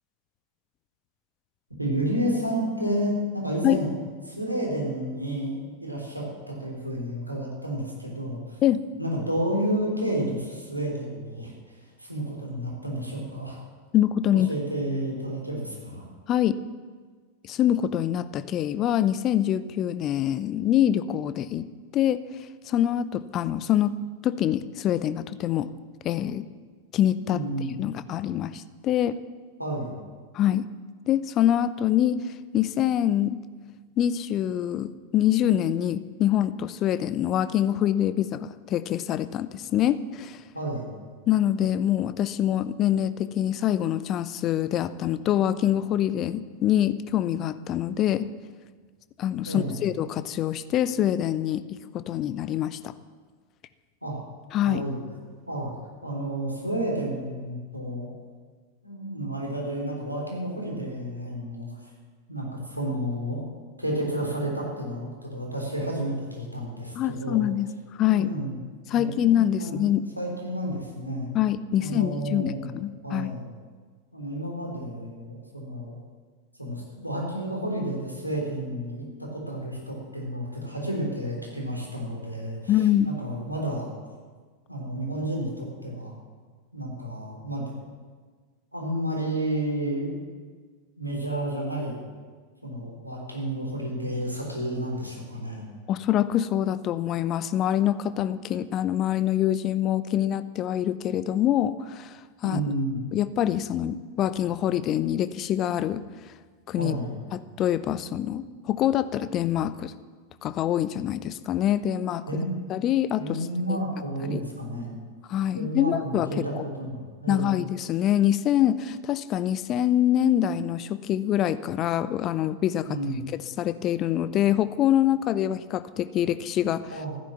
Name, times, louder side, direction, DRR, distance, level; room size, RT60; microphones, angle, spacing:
voice 1, 1.8-3.9 4.3-8.6 9.0-13.6 14.3-16.1 27.2-27.9 29.6-30.0 40.5-40.9 49.4-49.8 54.0-54.2 54.6-55.0 55.5-55.7 56.0-58.1 58.8-61.9 62.3-63.5 63.8-67.5 68.0-68.6 68.9-69.3 69.5-71.3 71.8-72.7 73.0-73.5 74.1-76.0 76.6-82.7 83.0-83.9 84.7-86.1 86.7-87.6 88.7-90.1 91.0-92.0 92.6-95.6 102.4-103.0 106.8-107.2 112.3-112.5 113.2-115.0 115.5-117.6 122.8-123.2 126.9-127.2, right 1 dB, 90° right, -1 dB, 3.7 m, -31 dB
voice 2, 13.9-14.5 16.3-16.6 17.4-24.0 24.2-25.7 26.0-26.5 26.9-27.4 27.8-29.2 30.3-30.7 31.1-33.4 34.0-40.4 41.3-48.3 49.2-52.9 54.5-54.8 67.0-67.7 68.0-68.3 68.9-70.0 71.3-73.3 82.7-83.1 95.9-102.6 103.1-106.0 106.7-107.0 107.3-109.9 110.4-112.3 112.7-113.4 113.7-113.8 114.3-114.4 115.3-116.6 117.3-123.0 123.6-126.9, left 11 dB, 35° left, 15 dB, 0.7 m, -25 dB
14.0 x 10.0 x 7.2 m, 1.5 s
figure-of-eight pair, 90°, 0 cm